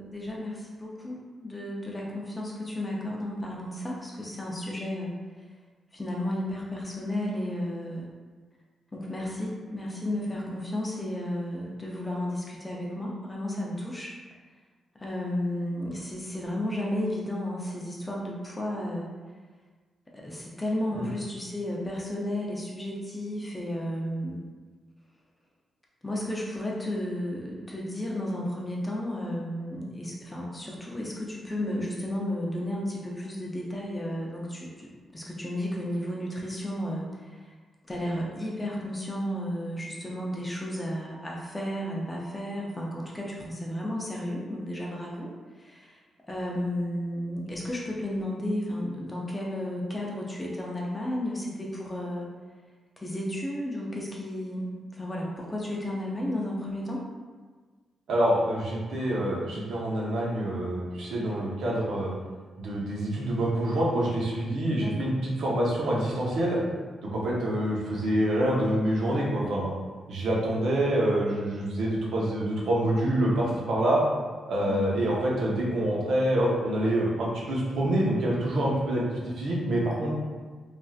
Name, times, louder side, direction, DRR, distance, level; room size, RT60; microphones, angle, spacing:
voice 1, 0.0-5.1 5.9-8.1 8.9-14.1 14.9-19.1 20.1-24.4 26.0-37.5 37.9-46.0 46.3-52.3 53.0-57.0 64.7-65.1 74.6-75.0, left 1 dB, 15° left, -3 dB, 0.4 m, -33 dB
voice 2, 58.1-62.1 62.6-66.6 67.0-69.7 70.1-74.0 74.5-80.1, right 1 dB, 70° right, -4 dB, 0.7 m, -26 dB
3.2 x 2.6 x 2.3 m, 1.4 s
wide cardioid pair, 165°, 0 cm